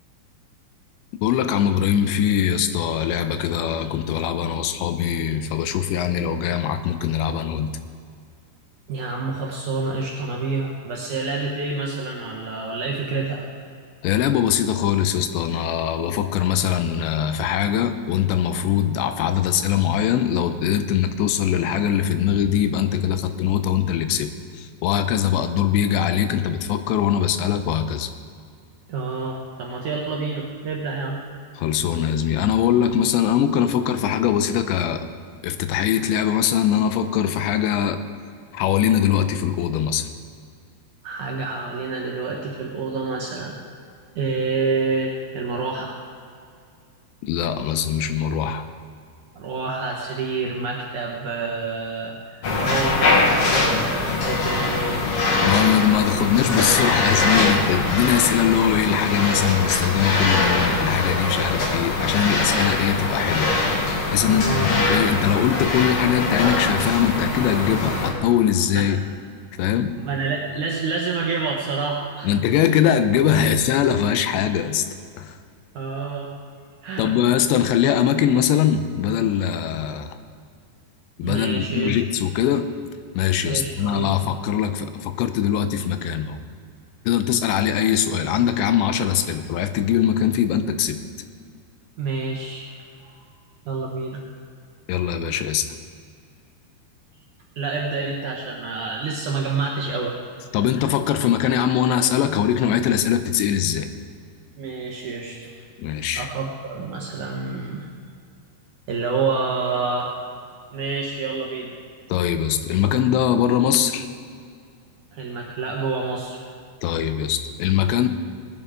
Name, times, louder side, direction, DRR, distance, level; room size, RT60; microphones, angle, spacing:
voice 1, 1.2-7.7 14.0-28.1 31.6-35.1 35.4-38.0 38.5-40.1 47.2-48.7 55.4-63.5 64.1-69.0 69.6-69.9 72.2-74.8 75.2-75.3 77.0-80.2 81.2-82.7 83.2-86.4 87.1-91.0 94.9-95.8 100.5-103.9 105.8-106.3 112.1-114.1 116.8-118.1, left 9 dB, 90° left, 10 dB, 2.9 m, -21 dB
voice 2, 8.9-13.4 28.9-31.2 41.0-43.6 44.2-46.0 49.4-55.0 64.3-64.8 68.7-68.9 69.6-69.7 69.9-72.4 73.3-73.5 75.7-76.3 76.8-77.2 81.2-81.9 83.4-84.3 92.0-93.3 93.7-94.2 97.6-100.2 100.5-100.6 104.6-105.6 106.2-107.9 108.9-110.1 110.7-111.7 115.1-116.5, right 4 dB, 65° right, -1 dB, 2.0 m, -28 dB
sound 1, 52.4-68.1, left 3 dB, 60° left, 1.5 m, -22 dB
19.0 x 9.9 x 5.1 m, 2.3 s
omnidirectional pair, 5.0 m